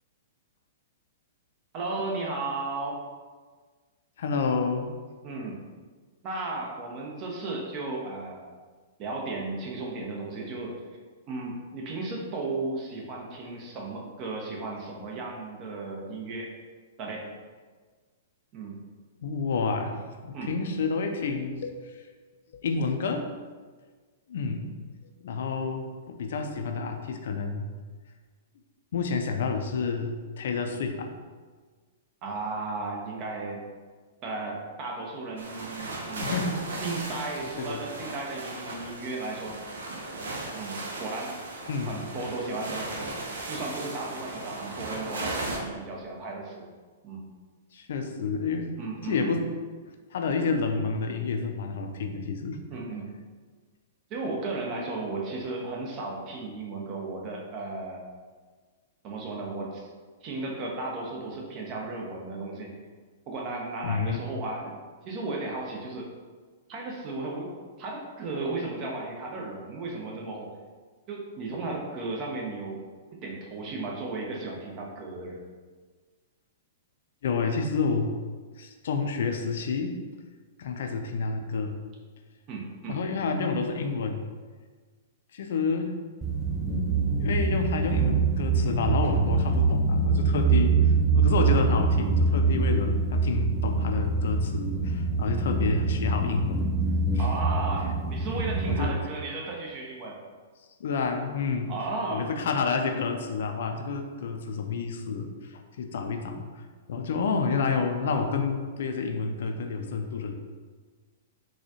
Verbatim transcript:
Hello，你好。Hello，嗯，那我们这次就呃聊点轻松点的东西，就嗯，你平时都喜欢听什么歌？喜欢什么样的音乐的嘞？嗯我嗯平时都会听英文歌，嗯，然后我比较喜欢的 artist 可能目前想到的是 Taylor Swift 吧。啊，应该呃大多数人嗯近代除了这近代的音音乐来说，嗯，果然很嗯，多都喜欢 Taylor Swift，就算不是大部分人，但很多人都还是比较喜欢泰勒斯。嗯确实，因为嗯这也不，嗯他的一些冷门的音乐是蛮好听的，其实。嗯嗯。对于我个人来说，我其实很少听英文歌。我的呃，怎么说呢？我听的歌大多数都是偏向日文的东西。不过那那那个时候嗯，啊，其实我有点好奇，就是他的思维，他的歌为什么这样好听？他的人为什么这么红？就你从他的歌上面，你有一点头绪吗？作为一个喜欢听他的歌的人。有诶，其实我中学时期刚开始听他的歌，然后嗯嗯因为他用的都是英文，其实因为用他用英文歌词吧，然后我很多看不懂啊，我就特地，可是我觉得很好听，就特地为了要听懂他的歌词，然后就特别学好英文，啊，你是为了听他的歌，你就特地学英文是啊，嗯，我每次啊？看他的那些歌词啊，哇，这个歌词什么意思？去找一找，然后就哦，原来有，那我更对这些英文歌更有深度的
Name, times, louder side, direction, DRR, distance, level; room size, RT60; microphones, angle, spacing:
voice 1, 1.7-3.0 5.2-5.6 6.2-8.6 9.0-10.8 11.3-16.5 17.0-17.3 18.5-18.8 20.3-20.6 32.2-33.6 34.2-36.3 36.8-39.6 40.5-41.3 41.9-42.9 43.5-46.7 47.0-47.2 48.8-49.3 52.7-53.1 54.1-58.0 59.0-59.9 60.2-62.7 63.3-66.1 66.7-67.5 67.8-70.5 71.1-72.8 73.1-75.4 82.5-83.0 97.2-100.2 101.7-102.3, right 3 dB, 35° right, -1 dB, 0.8 m, -35 dB
voice 2, 4.2-4.9 19.2-20.0 20.2-22.0 22.5-23.3 24.3-24.7 25.2-27.7 28.9-31.1 36.2-36.6 37.6-37.8 41.7-42.0 47.7-48.7 49.0-49.5 50.1-52.6 63.8-64.2 77.2-78.1 78.6-80.0 80.6-81.8 82.9-84.3 85.3-86.0 87.2-96.7 97.1-97.3 97.8-97.9 98.7-98.9 100.8-101.7 102.1-106.6 106.9-110.3, left 4 dB, 65° left, 5 dB, 0.4 m, -29 dB
sound 1, 35.4-45.6, right 2 dB, 70° right, 0.6 m, -37 dB
sound 2, 86.2-98.9, right 4 dB, 10° right, 0.5 m, -24 dB
4.2 x 2.3 x 2.8 m, 1.5 s
figure-of-eight pair, 110°, 0 cm